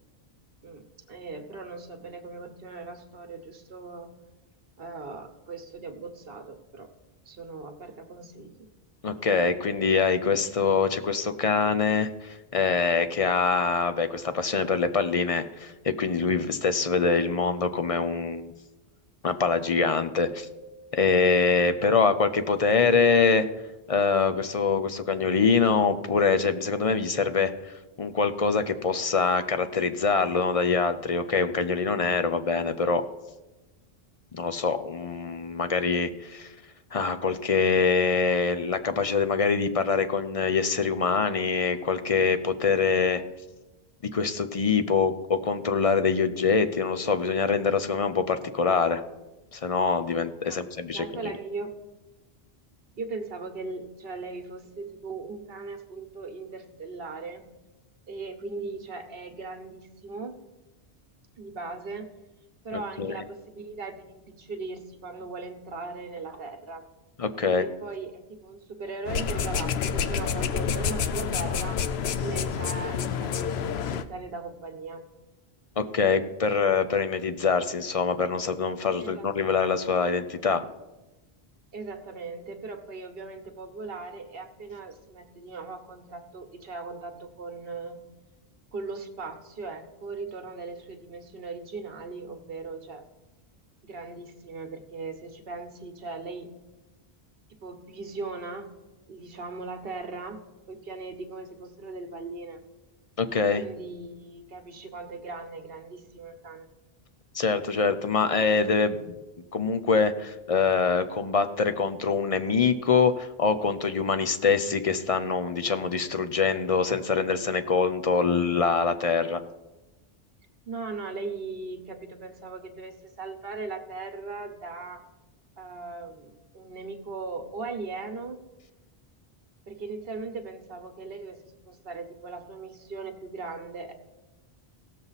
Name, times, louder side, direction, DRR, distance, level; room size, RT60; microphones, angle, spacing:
voice 1, 0.6-4.1 4.8-6.9 7.3-8.7 21.7-21.8 50.4-50.6 50.9-51.8 52.9-57.4 58.1-60.4 61.4-62.1 62.6-66.9 67.5-71.8 72.2-75.0 79.0-79.3 81.7-88.0 88.7-93.0 93.8-96.5 97.5-98.7 99.1-100.4 100.7-102.6 103.6-106.7 120.7-125.0 125.6-128.4 129.7-133.9, right 3 dB, 65° right, 7 dB, 1.3 m, -38 dB
voice 2, 9.0-18.5 19.2-20.5 20.9-23.5 23.9-33.0 34.3-36.5 36.9-43.2 44.1-49.0 49.5-51.1 62.7-63.2 67.2-67.7 75.8-80.6 103.2-103.6 107.3-109.2 109.5-119.4, left 5 dB, 45° left, 10 dB, 0.5 m, -24 dB
Keyboard (musical), 20.2-22.9, right 4 dB, 50° right, 0.8 m, -50 dB
sound 1, 69.1-74.0, left 7 dB, 85° left, 0.9 m, -28 dB
16.5 x 7.2 x 4.0 m, 1.1 s
omnidirectional pair, 1.0 m